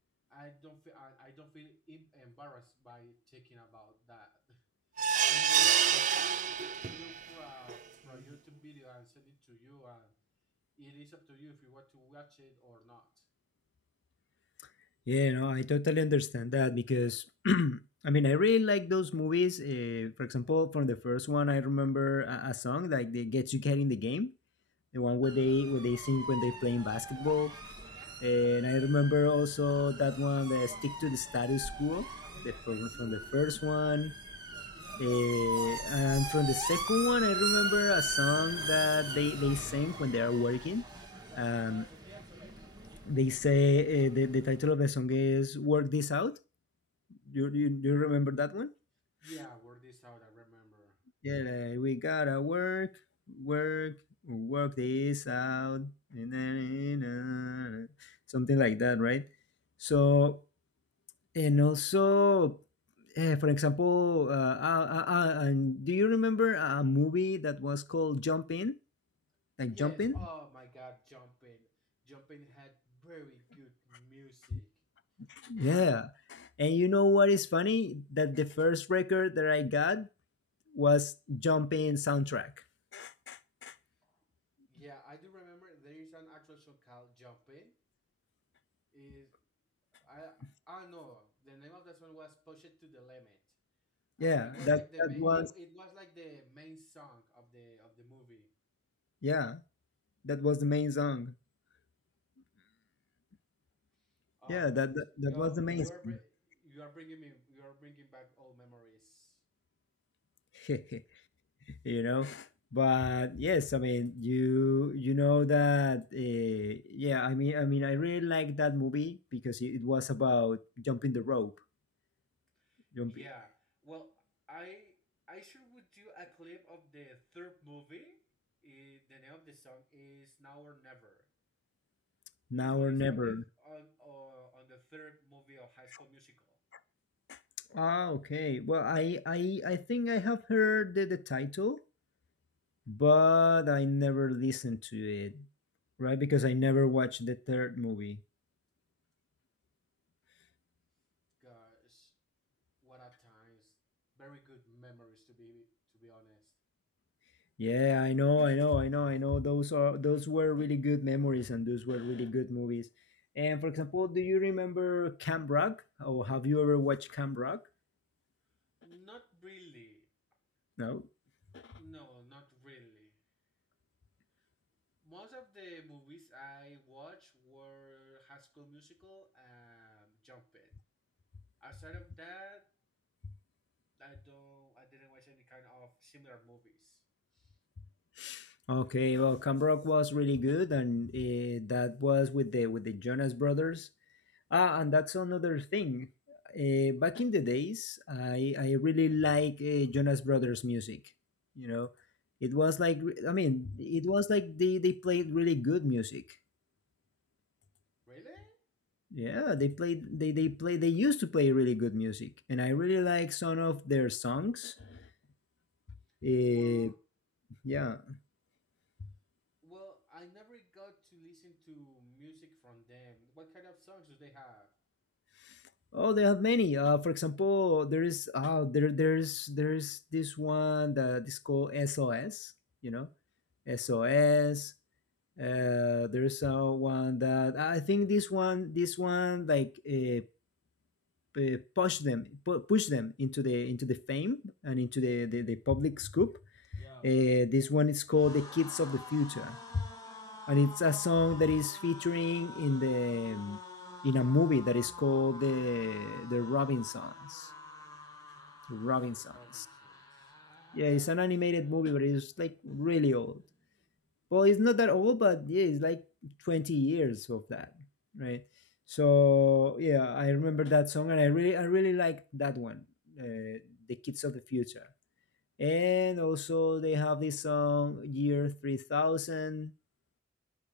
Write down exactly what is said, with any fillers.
I don't feel I, I don't feel em- embarrassed by talking about that. And maybe I can look for a, for a YouTube video and send it to you, and it is up to you if you want to watch it or not. Yeah, no, I totally understand that because I mean, I really like those movies. Uh, for example, from the first one, I remember a, a song like "They Gets You Get in the Game," the one where they where they sing when they playing basketball. And I remember also that one, the "Stick to the Status Quo," the from, from the first one. Uh, and from the second one, I remember a song that they, they sing when they are working. Um, they say uh, the, the title of the song is "Work This Out." Do you, do you, do you remember that one? Yeah, word this out. I remember. Yeah, like, we gotta work, work, work this out, something like that, right? So, and also, eh, for example, uh, uh, uh, uh, and do you remember a movie that was called Jump In? Like Jump Yes. In? Oh my God, jumping, jumping had very good music. Yeah. And you know what is funny? That the first record that I got was Jump In soundtrack. Yeah, I do remember there is an actual song called "Jumping." Is I I know the name of the song was "Push It to the Limit," and Yeah, it was that like the that main. It, was it was like the main song of the of the movie. yeah, that was the main song. Yeah, Oh, that that, that was the you main you are song. br- you are bringing me you are bringing back old memories. you know but yes, I mean, you you know that uh, yeah, i mean i mean I really like that movie because it, it was about jumping the rope. Jumping. Yeah. Well, I I shared with you a clip of the third movie. Eh, the name of the song is "Now or Never." This Now one or is on the never. on uh, on the third movie of High School Musical. Ah, okay. Well, i i i think I have heard the, the title, but I never listened to it, right? Because I never watched the third movie. Gosh, what a times! Very good memories to be to be honest. Yeah, I know, I know, I know, I know. Those are those were really good memories, and those were really good movies. And for example, do you remember Camp Rock? Or have you ever watched Camp Rock? Not really. No. No, not really. Most of the movies I watched were High School Musical and Jumpin'. Outside of that, I don't. I didn't watch any kind of similar movies. Okay, well, Camp Rock was really good, and uh, that was with the with the Jonas Brothers. Ah, and that's another thing. Uh, back in the days, I I really like uh, Jonas Brothers music. You know, it was like, I mean, it was like they they played really good music. Really? Yeah, they played they they play they used to play really good music, and I really like some of their songs. Uh, Well, yeah. well, I never got to listen to music from them. What kind of songs do they have? Oh, they have many. Uh, for example, there is uh, there there's there's this one that is called S O S. You know, S O S. Uh, there's uh, one that I think this one this one like uh, uh, push them pu- push them into the into the fame and into the the, the public scoop. Uh, this one is called "The Kids of the Future," and it's a song that is featuring in the in a movie that is called the the Robinsons. The The Robinsons. Robinsons. Yeah, it's an animated movie, but it's like really old. Well, it's not that old, but yeah, it's like twenty years of that, right? So yeah, I remember that song, and I really I really like that one, uh, "The Kids of the Future." And also they have this song "Year three thousand."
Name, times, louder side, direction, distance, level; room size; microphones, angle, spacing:
voice 1, 0.3-4.6 5.3-10.1 10.8-13.2 49.2-51.0 69.7-71.7 72.0-74.7 84.7-87.7 88.9-89.4 90.0-93.4 94.2-98.5 104.4-104.8 105.1-109.4 122.6-124.1 124.5-125.0 125.3-128.2 128.6-131.3 132.5-136.6 151.4-152.1 152.8-153.7 154.1-155.7 155.9-156.5 168.8-170.1 171.8-173.2 175.0-180.7 181.6-182.7 184.0-187.0 187.3-187.5 208.1-208.6 216.4-217.0 217.7-217.8 219.6-224.7 259.1-260.3, equal, 5° left, 4.6 m, -55 dB
sound 1, 5.0-7.2 7.7-7.8 8.1-8.2, right 8 dB, 45° right, 0.7 m, -28 dB
voice 2, 15.1-24.3 24.9-27.5 28.2-32.1 32.4-34.1 35.0-40.8 41.3-41.9 43.0-46.4 47.3-48.7 51.2-52.9 53.3-54.0 54.2-59.2 59.8-60.4 61.3-62.6 63.1-68.8 69.6-70.1 75.3-80.1 80.7-82.5 82.9-83.7 94.2-95.5 99.2-99.6 100.2-101.3 104.5-105.9 110.5-111.0 111.8-120.6 120.8-121.5 122.9-123.1 132.5-133.4 137.3-137.4 137.7-141.8 142.9-145.5 146.0-148.2 157.6-162.9 163.4-167.6 170.8-171.0 171.5-171.7 188.2-193.9 194.5-201.0 201.6-201.9 202.4-206.2 209.1-215.0 216.2-216.9 217.6-218.2 225.9-232.5 232.8-233.1 233.7-234.7 235.4-240.2 241.3-246.4 247.0-249.8 250.5-253.6 254.0-257.5 258.7-259.7 260.7-263.4 264.3-267.7 268.1-268.4 268.9-272.8 273.1-273.6 273.9-274.9 275.6-279.7, left 4 dB, 80° left, 0.6 m, -30 dB
sound 2, 25.2-44.7, right 2 dB, 25° right, 2.8 m, -39 dB
sound 3, 246.6-261.8 262.2-262.4 262.7-263.5, left 3 dB, 20° left, 2.6 m, -48 dB
11.5 x 6.9 x 8.5 m
head